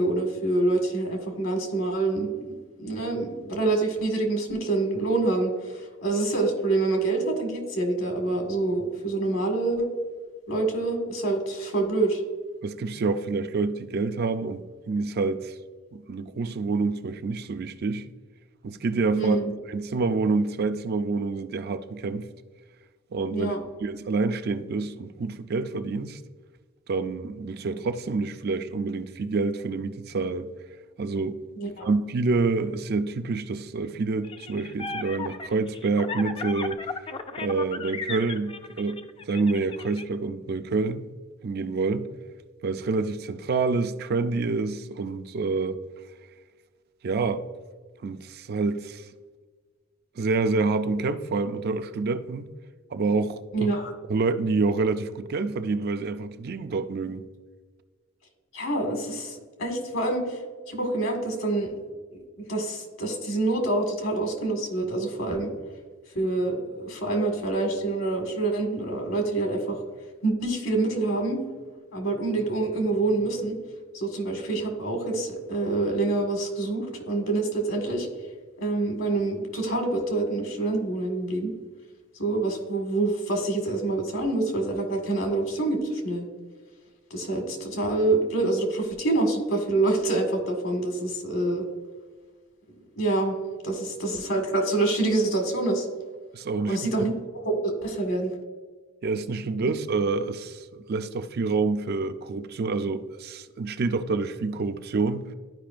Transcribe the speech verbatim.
oder für Leute, die halt einfach einen ganz normalen, ne, relativ niedrigen bis mittleren Lohn haben. Also das ist ja das Problem, wenn man Geld hat, dann geht es ja wieder, aber so für so normale Leute ist halt voll blöd. Es gibt ja auch vielleicht Leute, die Geld haben und ihnen ist halt eine große Wohnung zum Beispiel nicht so wichtig. Und es geht ja vor allem Mhm. Einzimmerwohnungen, Zweizimmerwohnungen sind ja hart umkämpft. Und wenn Ja, du jetzt alleinstehend bist und gut für Geld verdienst, dann willst du ja trotzdem nicht vielleicht unbedingt viel Geld für eine Miete zahlen. Also vor ja, allem viele, ist ja typisch, dass äh, viele zum Beispiel jetzt sogar nach Kreuzberg, Mitte, äh, Neukölln, also sagen wir ja Kreuzberg und Neukölln hingehen wollen, weil es relativ zentral ist, trendy ist und äh, ja, und es ist halt sehr, sehr hart umkämpft, vor allem unter Studenten, aber auch ja. unter Leuten, die auch relativ gut Geld verdienen, weil sie einfach die Gegend dort mögen. Ja, es ist echt, vor allem, ich habe auch gemerkt, dass dann, dass, dass diese Not auch total ausgenutzt wird. Also vor allem für, vor allem halt für Alleinstehende oder Studenten oder Leute, die halt einfach nicht viele Mittel haben, aber halt unbedingt ir- irgendwo wohnen müssen. So zum Beispiel, ich habe auch jetzt äh, länger was gesucht und bin jetzt letztendlich ähm, bei einem total überteuerten Studentenwohnheim geblieben. So, was, wo, wo, was ich jetzt erstmal bezahlen muss, weil es einfach gar keine andere Option gibt so schnell. Das ist halt total blöd. Also da profitieren auch super viele Leute einfach davon, dass es, äh, ja, dass es, dass es halt gerade so eine schwierige Situation ist. Ist auch Und es nicht sieht auch nur, nicht, ob das besser werden. ja, ist nicht nur das, äh, es lässt auch viel Raum für Korruption, also es entsteht auch dadurch viel Korruption.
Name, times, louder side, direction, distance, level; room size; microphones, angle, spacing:
voice 1, 0.0-9.8 10.5-12.2 19.1-19.5 23.3-23.6 31.6-31.9 53.5-53.9 58.5-60.4 60.7-61.7 62.5-65.5 66.1-69.8 70.2-71.4 71.9-73.6 73.9-78.1 78.6-81.5 82.2-86.3 87.1-91.7 93.0-93.4 93.6-95.9 96.7-98.3, right 2 dB, 75° left, 1.7 m, -26 dB
voice 2, 12.6-15.5 15.9-18.1 18.6-19.4 19.7-22.3 23.1-23.5 23.8-26.2 26.9-30.5 31.0-31.4 31.8-36.8 37.4-41.1 41.4-42.1 42.6-45.8 47.0-47.4 48.0-49.0 50.2-52.5 52.9-53.7 54.1-57.3 96.3-96.8 99.0-105.3, right 3 dB, 55° right, 0.4 m, -27 dB
sound 1, 34.2-40.0, left 4 dB, 25° left, 0.4 m, -35 dB
12.0 x 5.1 x 2.5 m
head